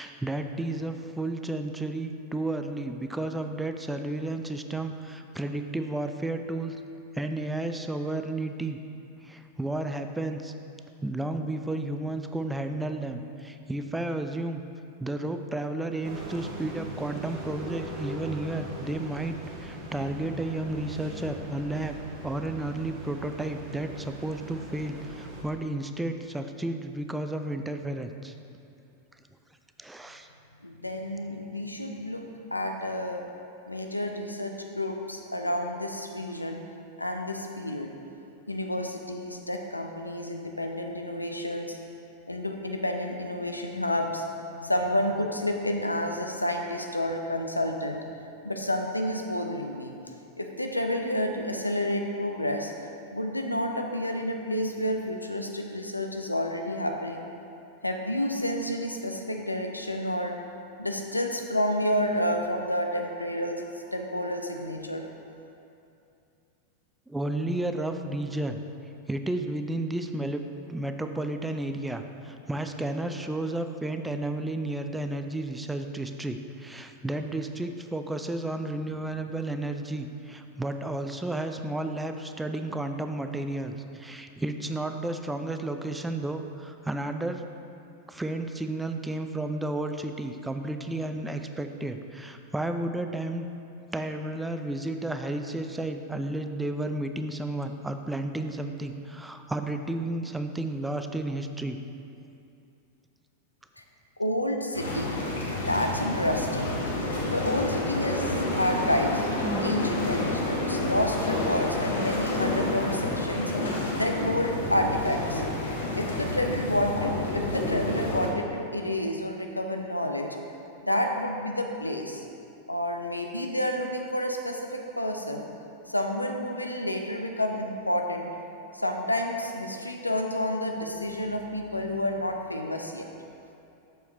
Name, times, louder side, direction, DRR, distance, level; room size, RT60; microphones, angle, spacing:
voice 1, 0.0-6.8 7.1-8.8 9.2-10.5 11.0-14.6 15.0-22.0 22.2-28.3 29.8-30.3 67.1-68.6 69.1-70.4 70.7-87.4 88.1-93.5 93.9-101.8 109.4-109.9, right 2 dB, 5° right, 6 dB, 0.4 m, -32 dB
sound 1, 16.0-25.4, right 1 dB, 45° right, 1.3 m, -40 dB
voice 2, 30.6-32.2 32.5-33.2 33.7-36.6 37.0-37.9 38.5-41.8 42.3-44.2 44.5-48.0 48.4-49.9 50.4-52.7 53.1-57.2 57.8-60.3 60.8-65.1 103.8-103.9 104.2-105.1 105.5-106.8 107.3-109.2 109.6-113.5 113.9-115.4 115.9-120.4 120.8-122.2 122.7-125.5 125.9-128.3 128.7-133.1, left 1 dB, 85° left, 3 dB, 0.5 m, -29 dB
sound 2, 104.7-118.3, left 2 dB, 70° left, 1.1 m, -29 dB
7.8 x 6.5 x 3.0 m, 2.6 s
figure-of-eight pair, 90°, 0 cm